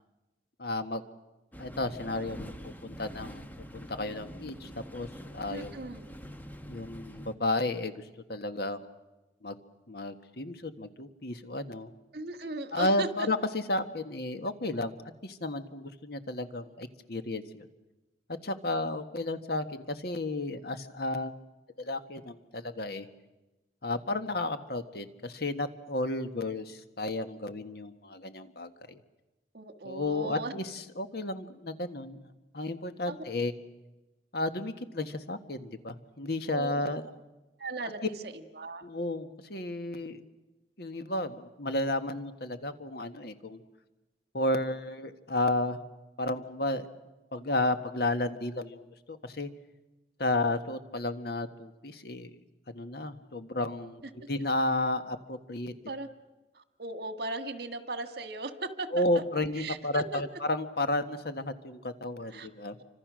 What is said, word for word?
Ah, mag eto senaryo pupunta ng pupunta kayo ng beach tapos, ah, yung Mm. yung babae, eh, gusto talagang mag mag-swimsuit, mag two-piece o ano. Mm. Ah, para kasi sa'kin, eh, okey lang at least naman kung gusto niya talagang ma-experience yun. At saka okey lang sa'kin kasi as a lalaki naman talaga, eh, ah, parang nakaka-proud din kasi not all girls kayang gawin yung mga ganiyang bagay. So, at Oo. least okey lang na gano'n. Ang importante, Ako eh, ah, dumikit lang siya sa'kin, 'di ba? Hindi siya Oo, naalala kasi din sa iba. oo, kasi yung iba malalaman mo talaga kung ano, eh, kung for, ah, parang kunwari pag, ah, paglalandi lang yung gusto kasi sa suot pa lang na two-piece, eh, ano na sobrang hindi na appropriate, 'di ba? Parang oo, parang hindi na para sa'yo. Oo, parang hindi na para sa'kin, parang para na sa lahat yung katawan, 'di ba?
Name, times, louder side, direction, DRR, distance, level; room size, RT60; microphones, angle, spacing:
voice 1, 0.6-1.0 1.6-3.4 3.7-5.1 5.3-5.7 6.7-8.8 9.4-9.6 9.9-11.9 12.7-14.9 15.2-17.7 18.4-21.3 21.8-23.1 23.8-29.0 29.8-33.5 34.3-37.0 38.8-40.2 40.8-43.6 44.3-45.8 46.2-46.9 47.3-49.5 50.2-52.4 52.7-55.7 58.9-62.8, left 2 dB, 60° left, 8 dB, 1.7 m, -32 dB
sound 1, 1.5-7.3, equal, 10° left, 1.3 m, -45 dB
voice 2, 5.5-6.1 12.1-13.3 29.5-30.5 33.1-33.2 36.5-37.0 37.6-38.9 55.9-56.1 56.6-59.2 59.6-60.2 62.3-62.5, right 2 dB, 60° right, 8 dB, 1.8 m, -37 dB
29.0 x 25.5 x 6.4 m, 1.1 s
head